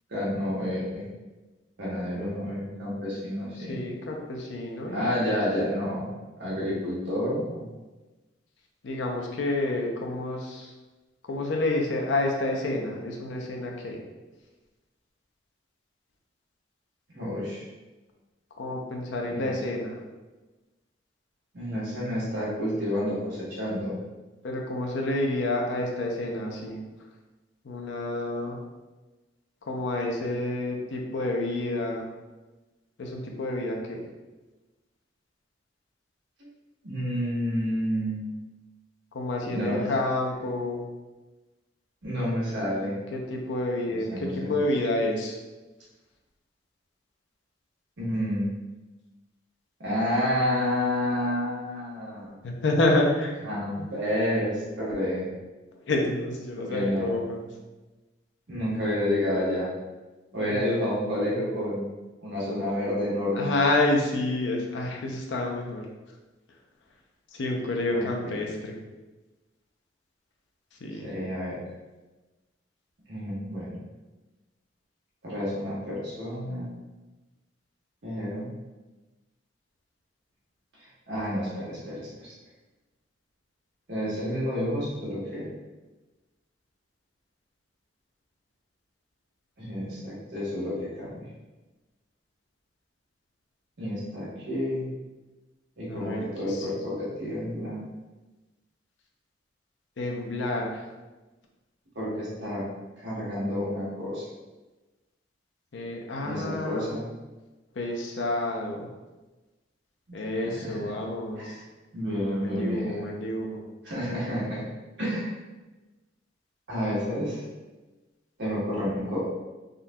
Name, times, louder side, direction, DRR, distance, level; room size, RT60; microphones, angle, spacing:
voice 1, 0.1-1.1 1.8-3.8 4.9-6.1 6.4-7.6 17.1-17.6 19.3-19.5 21.5-24.0 36.4-36.5 36.8-38.3 39.5-39.9 42.0-43.0 43.9-44.5 48.0-48.5 49.8-52.4 53.4-55.3 56.6-57.2 58.5-59.7 60.3-61.9 62.2-63.5 67.9-68.4 70.9-71.6 73.1-73.8 75.2-76.7 78.0-78.5 81.1-82.3 83.9-85.5 89.6-91.3 93.8-94.9 95.8-97.8 101.9-102.6 103.0-104.2 106.2-107.1 110.1-110.2 110.4-110.7 111.4-111.6 111.9-113.0 113.8-114.6 115.0-115.3 116.7-117.4 118.4-119.2, equal, 70° right, -7 dB, 1.3 m, -30 dB
voice 2, 3.6-5.4 8.8-10.7 11.2-14.0 18.6-20.0 24.4-26.8 27.6-28.6 29.6-32.1 33.0-34.0 39.1-40.8 43.1-45.4 52.4-53.3 53.8-53.9 55.9-57.5 60.4-60.6 63.3-65.9 67.3-68.8 70.8-71.1 95.9-96.7 100.0-100.8 105.7-106.9 107.7-108.9 110.1-111.6 112.4-113.6, left 2 dB, 85° left, 1 dB, 0.5 m, -29 dB
3.7 x 2.7 x 2.2 m, 1.2 s
head